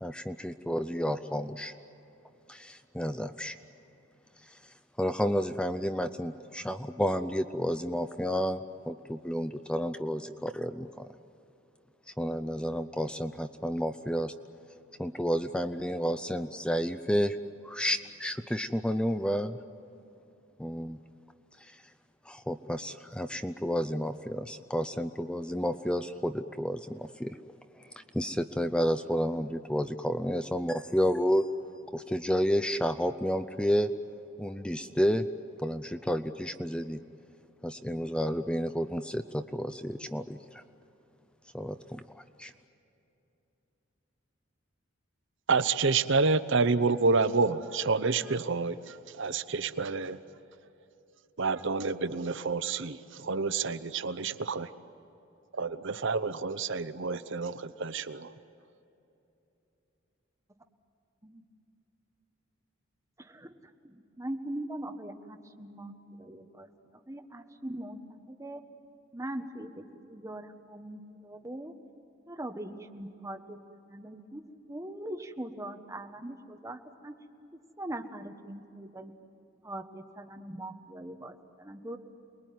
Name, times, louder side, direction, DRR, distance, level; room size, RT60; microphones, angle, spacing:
voice 1, 0.0-1.7 2.5-3.6 4.4-11.1 12.2-14.3 15.0-17.4 17.6-19.6 20.6-21.0 21.6-21.8 22.2-27.4 27.8-31.5 31.9-33.9 34.4-35.3 35.6-37.0 37.6-40.6 41.5-42.5, equal, 5° left, 9 dB, 0.6 m, -31 dB
voice 2, 45.5-50.2 51.4-54.7 55.5-58.3, right 4 dB, 65° right, 13 dB, 0.8 m, -28 dB
voice 3, 63.2-63.6 63.8-66.7 67.1-68.6 69.1-71.7 72.3-73.6 73.9-74.4 74.7-77.2 77.8-79.1 79.6-82.0, right 1 dB, 15° right, 4 dB, 1.4 m, -41 dB
28.5 x 21.5 x 9.4 m, 2.9 s
head